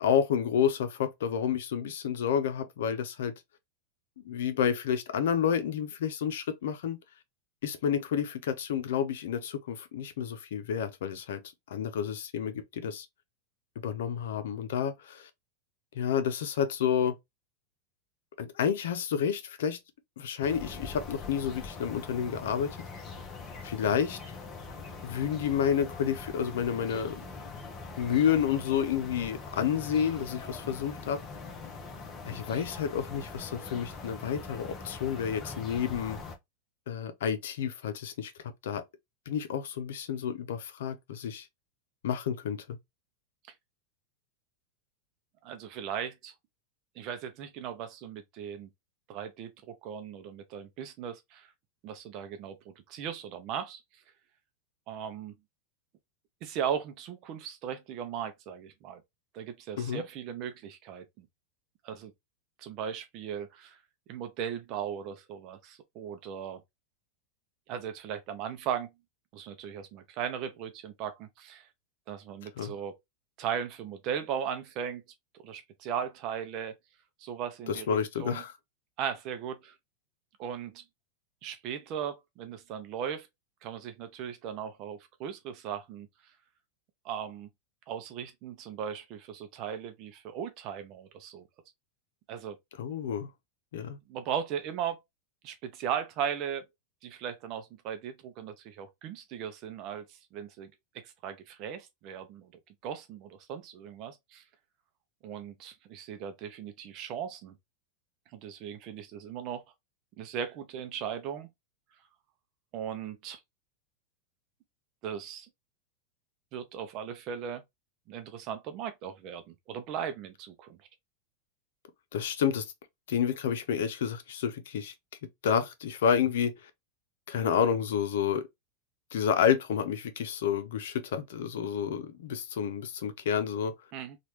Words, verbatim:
auch 'n großer Faktor, warum ich so 'n bisschen Sorge habe, weil das halt wie bei vielleicht anderen Leuten, die vielleicht so 'n Schritt machen, ist meine Qualifikation, glaube ich, in der Zukunft nicht mehr so viel wert, weil es halt andere Systeme gibt, die das übernommen haben. Und da ja, das ist halt so und eigentlich hast du recht, vielleicht wahrscheinlich ich ich habe noch nie so wirklich in 'nem Unternehmen gearbeitet. Vielleicht würden die meine Qualifi also, meine meine Mühen und so irgendwie ansehen, dass ich was versucht habe. Ich weiß halt auch nicht, was dann für mich 'ne weitere Option wäre jetzt neben, äh, I-T, falls es nicht klappt. Da bin ich auch so 'n bisschen so überfragt, was ich machen könnte. Also, vielleicht ich weiß jetzt nicht genau, was du mit den 3D-Druckern oder mit deinem Business was du da genau produzierst oder machst. Ähm, ist ja auch 'n zukunftsträchtiger Markt, sage ich mal. Da gibt's ja sehr Mhm. viele Möglichkeiten. Also, zum Beispiel im Modellbau oder so was oder also, jetzt vielleicht am Anfang muss man natürlich erst mal kleinere Brötchen backen, dass man mit Klar. so Teilen für Modellbau anfängt oder Spezialteile, so was in die Das mache ich Richtung. sogar. Ah, sehr gut. Und später, wenn es dann läuft, kann man sich natürlich dann auch auf größere Sachen, ähm, ausrichten, zum Beispiel für so Teile wie für Oldtimer oder so was. Also Oh, ja. man braucht ja immer Spezialteile, die vielleicht dann aus'm 3D-Drucker natürlich auch günstiger sind, als wenn sie extra gefräst werden oder gegossen oder sonst irgendwas. Und ich sehe da definitiv Chancen. Und deswegen finde ich das immer noch 'ne sehr gute Entscheidung. Und das wird auf alle Fälle 'n interessanter Markt auch werden oder bleiben in Zukunft. Das stimmt, das den Weg habe ich mir ehrlich gesagt nicht so wirklich gedacht. Ich war irgendwie keine Ahnung, so so dieser Albtraum hat mich wirklich so geschüttert, so so bis zum bis zum Kern so. Mhm.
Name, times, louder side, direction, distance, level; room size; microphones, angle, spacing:
voice 1, 0.0-3.3 4.2-7.0 7.6-11.4 11.7-13.1 13.8-15.3 15.9-17.1 18.4-19.8 20.2-22.8 23.6-24.2 25.0-27.3 28.0-31.2 32.3-36.2 36.9-38.8 39.3-41.5 42.0-42.8 59.8-60.0 72.6-72.7 77.7-78.5 92.8-93.3 93.7-94.0 122.1-122.7 123.1-124.9 125.4-126.7 127.3-128.5 129.1-133.7, left 8 dB, 80° left, 0.7 m, -30 dB
sound 1, 20.4-36.4, left 4 dB, 30° left, 0.9 m, -42 dB
voice 2, 45.4-46.3 47.0-48.7 49.1-51.5 51.8-53.8 54.9-55.3 56.4-59.0 59.3-61.3 61.8-62.1 62.6-63.8 64.1-66.6 67.7-68.9 69.3-71.7 72.1-72.9 73.4-75.0 75.4-76.8 77.2-78.4 79.0-79.7 80.4-80.8 81.4-83.3 83.6-86.1 87.0-87.5 87.9-91.5 92.3-92.6 94.1-95.0 95.4-96.6 97.0-102.5 102.8-104.4 105.2-107.5 108.3-109.6 110.2-111.5 112.7-113.4 115.0-115.5 116.5-117.6 118.1-120.8 133.9-134.2, right 8 dB, 45° right, 0.6 m, -37 dB
3.1 x 2.4 x 2.9 m
hypercardioid pair, 125°, 0 cm